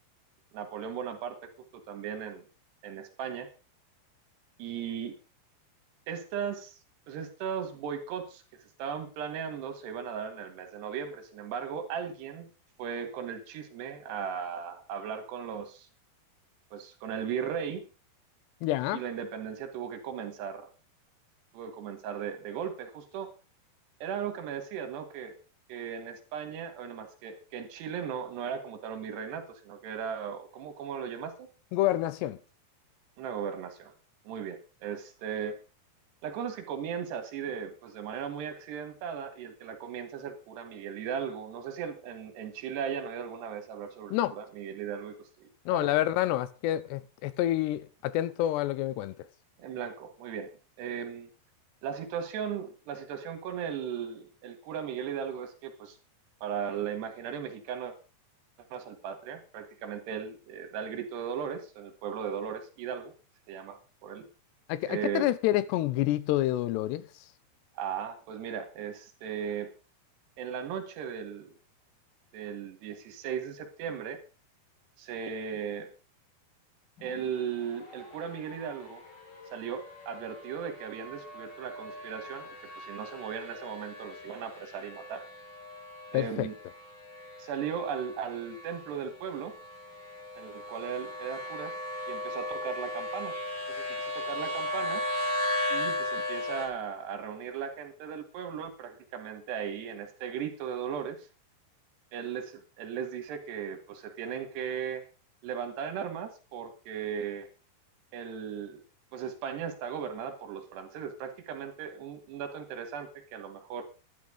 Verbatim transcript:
Napoleón Bonaparte justo también en, en España. Y estas, pues estos boicots que se estaban planeando se iban a dar en el mes de noviembre. Sin embargo, alguien fue con el chisme a, a hablar con los, pues con el virrey. Ya. Y la independencia tuvo que comenzar, tuvo que comenzar de, de golpe. Justo era algo que me decías, ¿no? Que, que en España, bueno, más que, que en Chile no, no era como tal un virreinato, sino que era, ¿cómo, cómo lo llamaste? Gobernación. Una gobernación. Muy bien. Este, la cosa es que comienza así de, pues de manera muy accidentada, y el que la comienza es el cura Miguel Hidalgo. No sé si en, en, en Chile hayan oído alguna vez hablar sobre no. el cura Miguel Hidalgo y Costilla. No, la verdad no, así que estoy atento a lo que me cuentes. En blanco, muy bien. Eh, la situación, la situación con el, el cura Miguel Hidalgo es que, pues, para el imaginario mexicano, no es el patria, prácticamente él eh, da el grito de Dolores, en el pueblo de Dolores Hidalgo, se llama por él. ¿A qué, a qué eh, te refieres con grito de Dolores? Ah, pues mira, este, en la noche del, del dieciséis de septiembre, se, el, el cura Miguel Hidalgo salió advertido de que habían descubierto una conspiración y que pues si no se movían en ese momento los iban a apresar y matar. Perfecto. Eh, salió al, al templo del pueblo, en el cual él era cura, y empezó a tocar la campana. Entonces empezó a tocar la campana y pues empieza a reunir la gente del pueblo, y prácticamente ahí en este grito de Dolores, Él les, él les dice que pues, se tienen que levantar en armas porque el, pues, España está gobernada por los franceses. Prácticamente un, un dato interesante que a lo mejor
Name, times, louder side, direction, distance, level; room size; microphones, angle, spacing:
voice 1, 0.5-1.4 1.9-2.5 2.8-3.5 4.6-5.2 6.1-6.8 7.1-8.4 8.8-12.5 12.8-15.9 16.7-17.8 18.9-20.7 21.5-23.3 24.0-25.4 25.7-31.5 33.2-33.9 34.3-35.6 36.2-45.9 49.6-50.5 50.8-51.3 51.8-56.0 56.4-58.0 58.7-63.1 63.5-64.3 64.9-65.3 67.8-69.7 70.4-71.5 72.3-74.2 75.0-75.9 77.0-79.0 79.5-82.5 82.8-85.3 86.1-86.6 87.4-89.5 90.4-91.7 92.1-93.3 93.7-95.0 95.7-101.2 102.1-105.0 105.4-107.5 108.1-108.8 109.1-113.8, right 7 dB, 85° right, 4.0 m, -37 dB
voice 2, 18.6-19.0 31.7-32.4 44.1-44.3 45.7-49.1 64.7-67.0 86.1-86.5, left 14 dB, 85° left, 3.0 m, -28 dB
sound 1, 77.0-96.7, left 1 dB, 30° left, 3.0 m, -37 dB
11.5 x 11.0 x 5.1 m
omnidirectional pair, 4.7 m